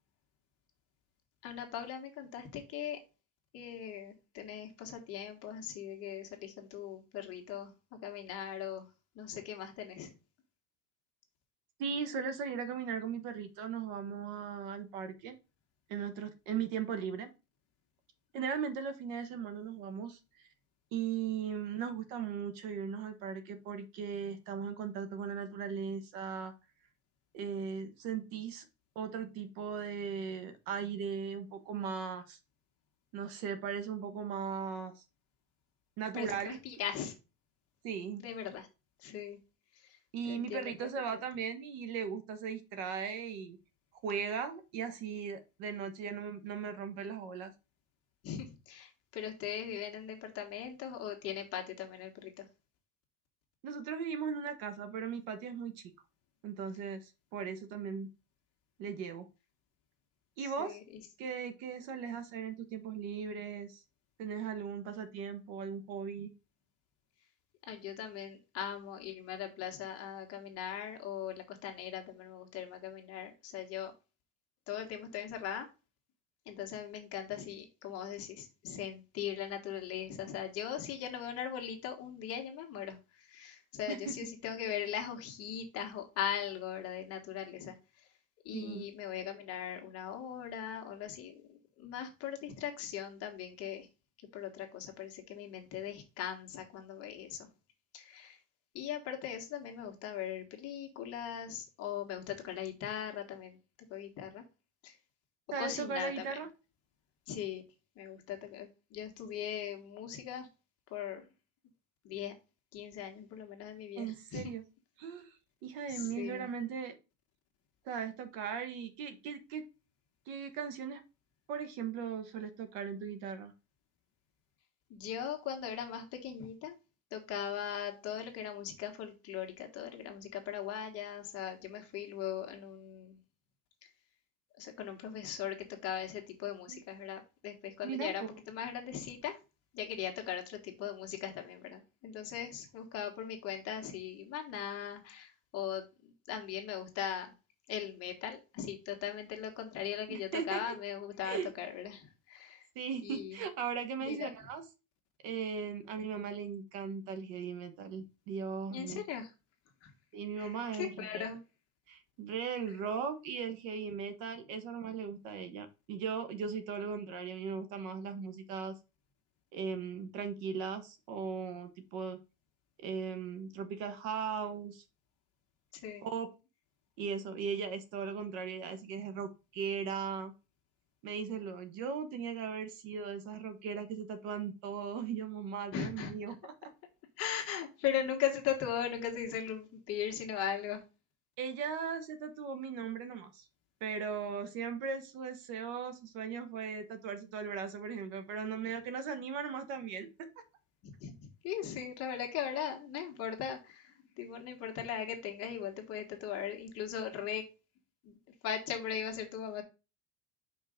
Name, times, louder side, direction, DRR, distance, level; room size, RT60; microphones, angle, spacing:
voice 1, 1.4-3.0 3.5-8.8 9.1-10.1 36.1-37.1 38.2-38.7 39.0-39.4 40.2-40.9 48.2-52.5 60.4-61.0 67.7-73.9 74.7-75.7 76.5-87.8 88.4-93.9 94.3-97.5 97.9-98.4 98.7-103.6 103.9-104.4 104.8-104.9 105.6-106.4 107.3-107.6 108.0-110.5 110.9-111.3 112.0-112.3 112.7-114.5 115.9-116.5 124.9-126.7 127.1-133.2 134.6-139.4 139.7-147.3 147.7-152.6 153.0-153.4 154.0-154.3 158.7-159.3 159.8-159.9 160.4-161.4 175.7-176.0 185.7-186.1 187.2-190.8 200.8-201.1 201.4-207.4 208.0-208.2 208.4-209.6, left 9 dB, 45° left, 3 dB, 1.5 m, -39 dB
voice 2, 11.8-15.4 15.9-17.3 18.3-20.2 20.9-26.5 27.3-28.6 28.9-32.4 33.1-35.0 36.0-36.6 37.8-38.2 40.1-43.6 44.0-47.5 53.6-55.8 56.4-58.1 58.8-59.3 60.4-60.8 61.2-63.8 64.2-66.3 83.9-84.1 88.5-88.9 105.5-106.5 114.0-114.6 115.0-115.3 115.6-116.9 117.8-119.6 120.3-121.0 121.5-123.5 136.7-136.8 137.8-138.3 150.1-150.7 151.2-151.5 152.7-154.6 155.2-159.0 160.1-161.3 161.9-168.7 169.5-172.2 172.8-174.8 176.0-176.3 177.0-180.3 181.0-186.5 191.4-193.4 193.8-200.3, right 6 dB, 70° right, 9 dB, 1.3 m, -38 dB
5.4 x 3.9 x 5.0 m, 0.28 s
cardioid pair, 165°, 33 cm